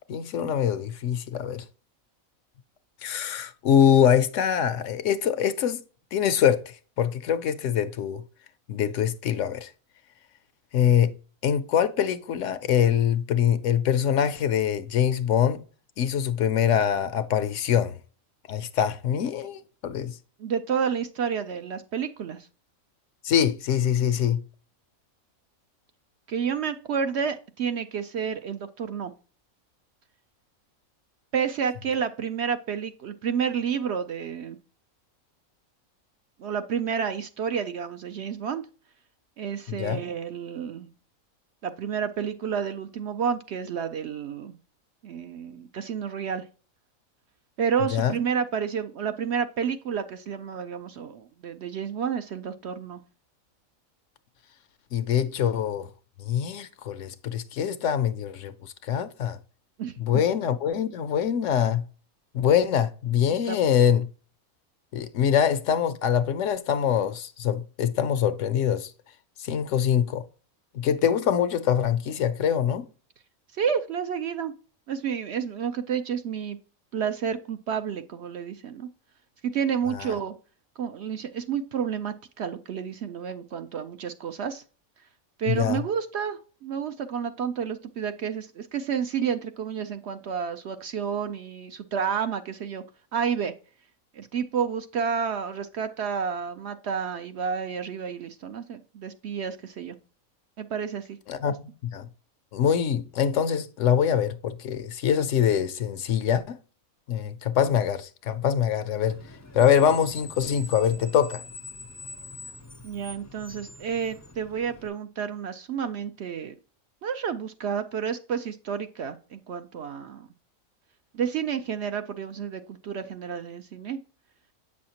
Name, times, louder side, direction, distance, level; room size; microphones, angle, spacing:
voice 1, 0.1-1.6 3.0-5.8 6.1-8.2 8.7-9.7 10.7-11.1 11.4-15.6 16.0-18.0 18.5-20.2 23.2-24.4 39.7-40.0 47.9-48.1 54.9-55.9 56.2-59.4 60.0-61.8 62.3-64.1 64.9-68.9 69.4-70.2 70.7-72.9 79.9-80.2 85.5-85.8 101.3-102.1 102.5-106.6 107.1-109.2 109.5-111.4, left 9 dB, 70° left, 0.9 m, -24 dB
voice 2, 20.4-22.5 26.3-29.1 31.3-34.6 36.4-38.6 39.4-40.9 41.6-44.6 45.0-46.4 47.6-53.0 59.8-59.9 63.5-63.8 73.6-74.5 74.9-76.6 76.9-78.9 79.4-80.4 80.8-84.6 85.4-92.8 93.1-93.5 94.2-100.0 100.6-101.2 112.8-116.5 117.0-120.3 121.1-124.0, right 7 dB, 65° right, 0.7 m, -30 dB
Screech, 109.1-114.9, left 3 dB, 20° left, 0.4 m, -44 dB
8.3 x 6.3 x 2.8 m
omnidirectional pair, 1.5 m